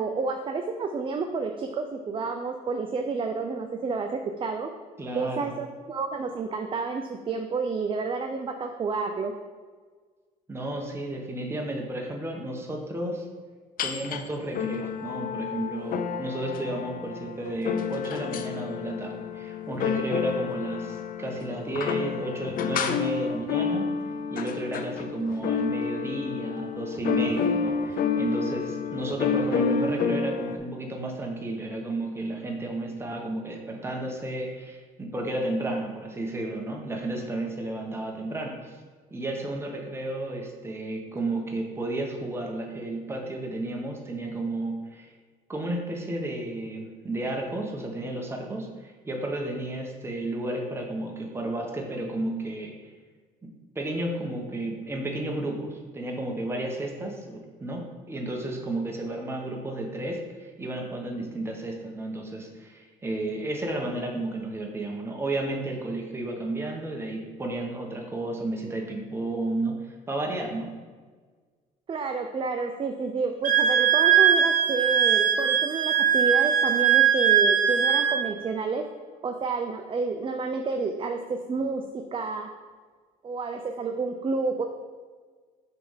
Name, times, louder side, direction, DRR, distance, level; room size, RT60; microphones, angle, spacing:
voice 1, 0.0-4.1 4.4-4.7 5.1-9.3 71.9-78.8 79.2-81.8 82.1-82.5 83.2-84.6, right 4 dB, 30° right, 5 dB, 0.5 m, -30 dB
voice 2, 5.0-5.5 10.5-13.3 13.8-23.9 24.3-38.8 39.1-45.1 45.5-52.8 53.4-53.5 53.7-70.7, right 1 dB, 15° right, 1 dB, 1.1 m, -32 dB
sound 1, 13.8-14.2 14.5-30.6, left 6 dB, 55° left, 0.5 m, -29 dB
Wind instrument woodwind instrument, 73.4-78.2, right 8 dB, 55° right, 0.9 m, -21 dB
6.7 x 3.4 x 5.6 m, 1.5 s
cardioid pair, 110°, 17 cm